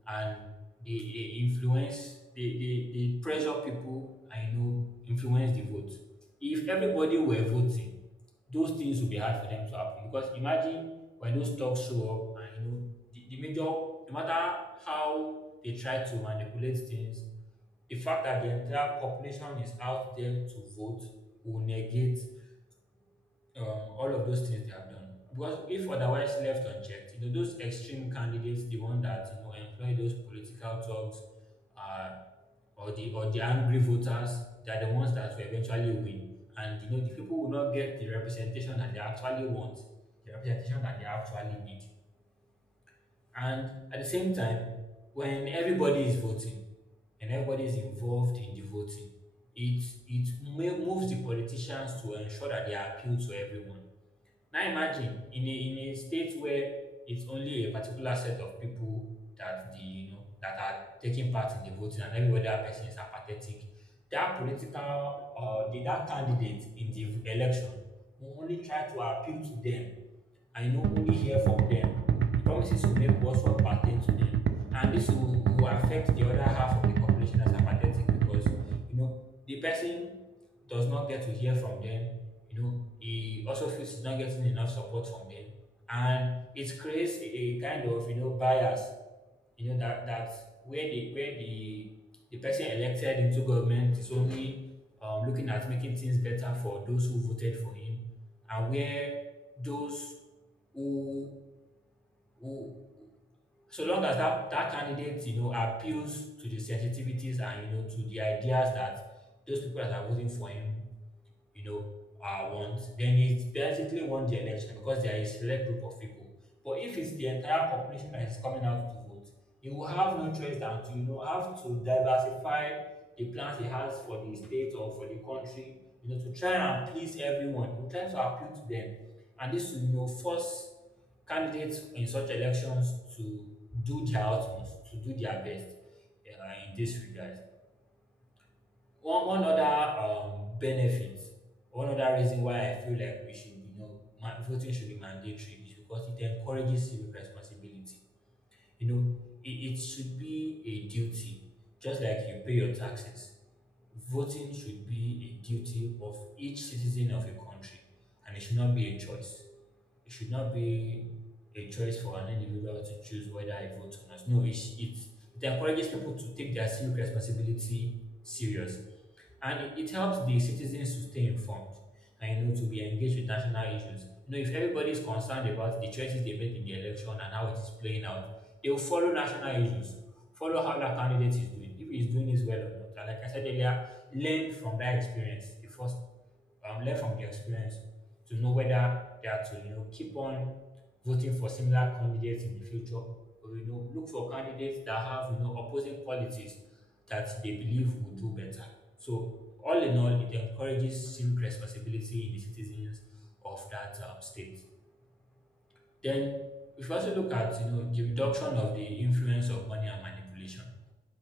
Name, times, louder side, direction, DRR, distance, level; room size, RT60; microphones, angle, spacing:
voice 1, 0.1-0.5 0.8-6.0 6.4-8.0 8.5-10.9 11.2-15.4 15.6-17.3 17.9-21.1 21.4-22.2 23.5-31.2 31.8-32.2 32.8-39.8 40.3-41.8 43.3-44.8 45.1-46.6 47.2-49.1 49.6-53.8 54.5-56.7 57.1-59.0 59.4-63.6 64.1-67.8 68.2-69.9 70.5-72.0 72.5-74.4 74.7-79.2 79.4-80.2 80.6-82.2 82.5-85.5 85.9-88.9 89.6-91.8 92.3-94.6 95.0-98.0 98.5-99.2 99.6-100.1 100.7-101.3 102.4-103.1 103.7-109.0 109.5-110.8 111.5-111.8 112.2-116.3 116.6-119.2 119.6-122.8 123.2-128.9 129.4-130.7 131.3-133.4 133.7-135.7 136.2-137.4 139.0-141.3 141.7-148.0 148.8-151.4 151.8-153.3 153.9-157.8 158.2-159.6 160.1-161.2 161.5-165.1 165.3-168.0 168.2-168.8 169.2-171.7 172.0-178.2 178.6-179.9 180.4-186.0 186.6-187.8 188.3-190.5 191.0-193.1 193.4-196.6 197.1-198.7 199.0-199.3 199.6-203.0 203.4-204.6 206.0-206.4 206.7-210.7, equal, 5° left, 0 dB, 2.4 m, -33 dB
sound 1, 70.8-78.8, right 8 dB, 70° right, 0.8 m, -26 dB
11.0 x 5.6 x 5.9 m, 1.1 s
cardioid pair, 105°, 21 cm